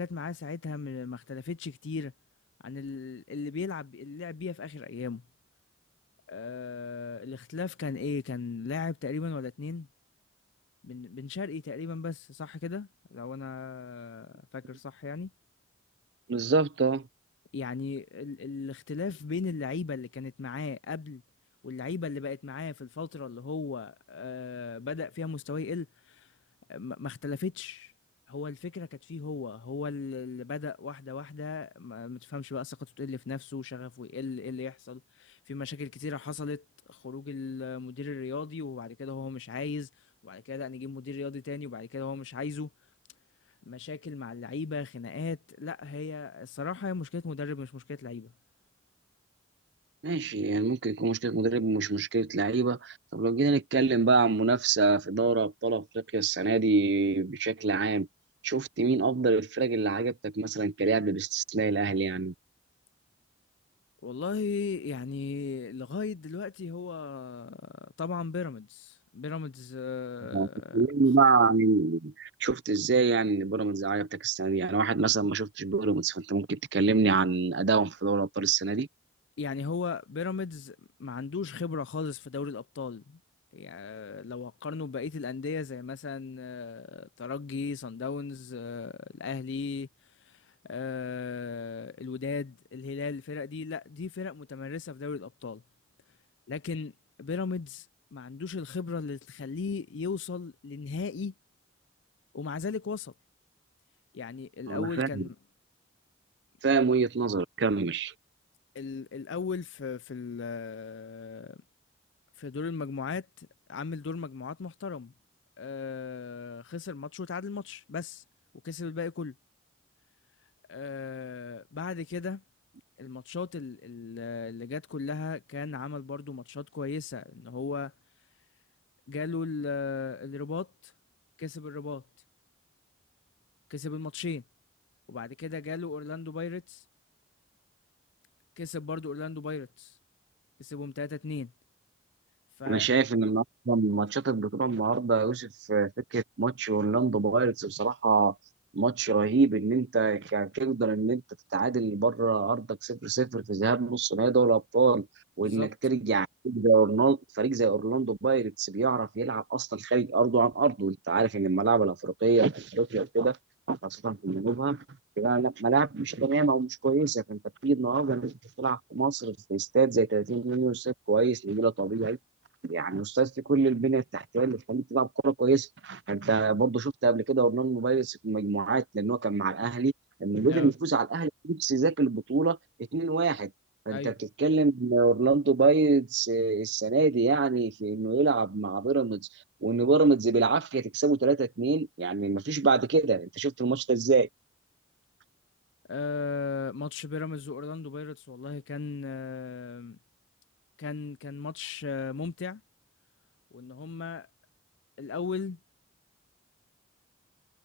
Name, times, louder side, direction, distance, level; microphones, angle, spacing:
voice 1, 0.0-2.1 2.6-5.2 6.3-9.9 10.8-15.3 17.5-21.2 21.6-25.9 26.2-26.3 26.7-27.9 28.3-39.9 40.2-42.7 43.7-48.3 64.0-70.8 79.4-83.2 83.5-89.9 90.3-90.4 90.6-95.6 96.5-96.9 97.2-97.9 98.1-101.3 102.3-103.1 104.1-105.4 108.7-111.6 112.4-115.1 115.6-118.2 118.6-119.4 120.7-122.4 123.0-127.9 129.1-130.9 131.4-132.0 133.7-134.4 135.1-136.8 138.6-139.9 140.6-141.5 142.6-142.9 155.4-155.7 180.5-180.7 183.9-184.1 195.9-200.0 200.8-202.6 203.5-204.3 205.0-205.6, left 5 dB, 75° left, 0.5 m, -36 dB
voice 2, 16.3-17.0 50.0-58.1 58.4-62.3 70.3-70.5 70.7-78.9 104.7-105.2 106.6-108.1 142.7-148.3 148.7-151.2 151.5-155.1 155.4-163.4 163.7-164.8 165.2-172.2 172.6-179.9 180.2-182.6 182.9-183.5 183.9-189.3 189.6-194.3, right 4 dB, 65° right, 0.6 m, -26 dB
head